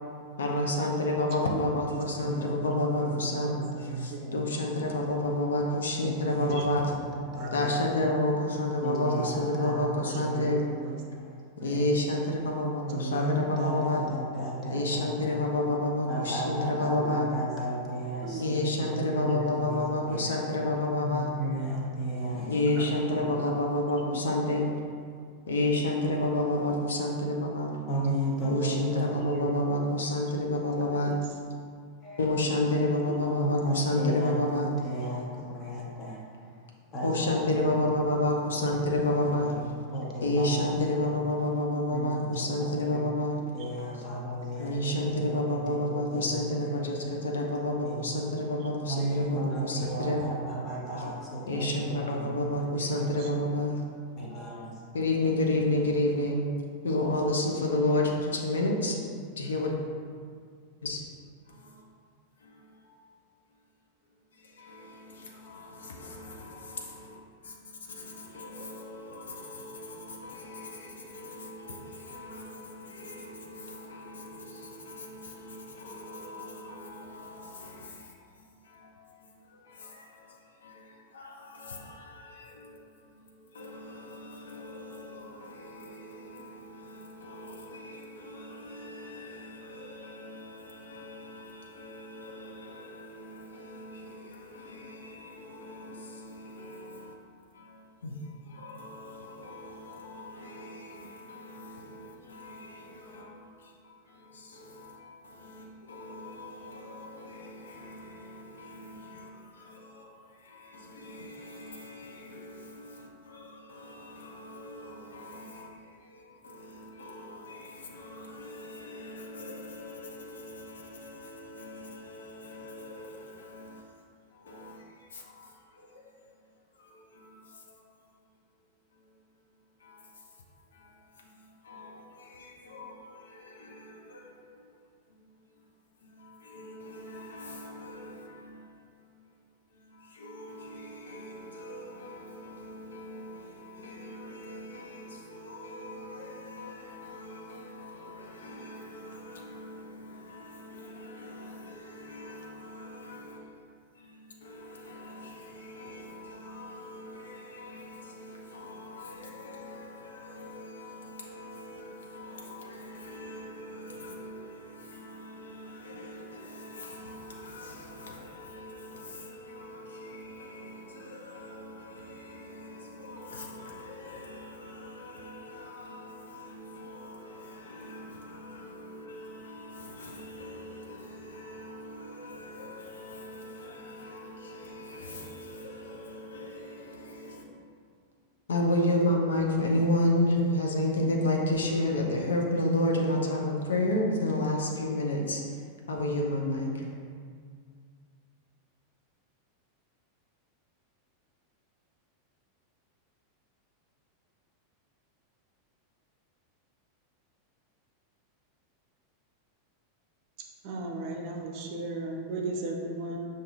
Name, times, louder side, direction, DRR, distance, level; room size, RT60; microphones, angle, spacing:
voice 1, 0.4-3.6 4.0-6.9 7.5-10.6 11.6-14.0 14.7-17.3 18.4-21.3 22.4-24.7 25.5-27.7 28.4-31.1 32.2-34.7 37.0-39.5 40.2-43.4 44.6-50.2 51.5-53.8 54.9-56.5 56.8-59.0 59.4-59.7 60.8-61.0 61.5-61.6 62.9-63.0 64.6-67.2 67.4-67.5 67.9-78.1 78.7-78.9 79.7-80.1 80.6-82.8 83.5-97.2 97.6-97.7 98.0-98.1 98.5-103.5 104.3-110.1 110.4-115.7 116.1-123.8 124.4-124.8 125.1-125.5 125.8-125.9 127.1-127.3 129.8-130.0 131.6-134.3 136.0-138.6 140.1-153.4 154.0-187.4 188.5-195.4 195.9-196.8, left 1 dB, 65° left, 0 dB, 0.5 m, -32 dB
voice 2, 1.5-1.8 2.2-2.4 3.0-3.6 3.8-4.4 6.3-6.6 7.4-7.6 8.0-8.3 9.9-10.9 12.8-12.9 16.1-16.2 17.0-17.3 18.2-18.6 19.3-19.5 22.7-22.9 23.4-23.6 24.0-24.7 26.2-26.7 27.2-27.5 28.5-28.6 29.1-29.5 29.9-30.0 30.5-31.2 33.1-33.2 38.8-39.1 42.7-42.9 43.4-43.5 48.0-48.3 48.6-48.7 49.3-49.4 51.0-51.2 53.2-53.3 210.4-213.2, right 3 dB, 45° right, 1 dB, 0.5 m, -38 dB
voice 3, 2.2-4.3 5.3-7.0 7.3-7.8 8.8-11.9 12.9-15.4 16.1-20.4 21.0-23.3 27.9-29.1 32.0-32.2 33.4-36.6 36.9-37.5 38.0-38.1 38.6-38.9 39.3-41.2 41.9-47.5 47.8-48.1 48.9-53.1 54.2-54.8, right 1 dB, 30° left, -3 dB, 0.9 m, -34 dB
6.6 x 2.6 x 2.4 m, 2.1 s
figure-of-eight pair, 90°, 0 cm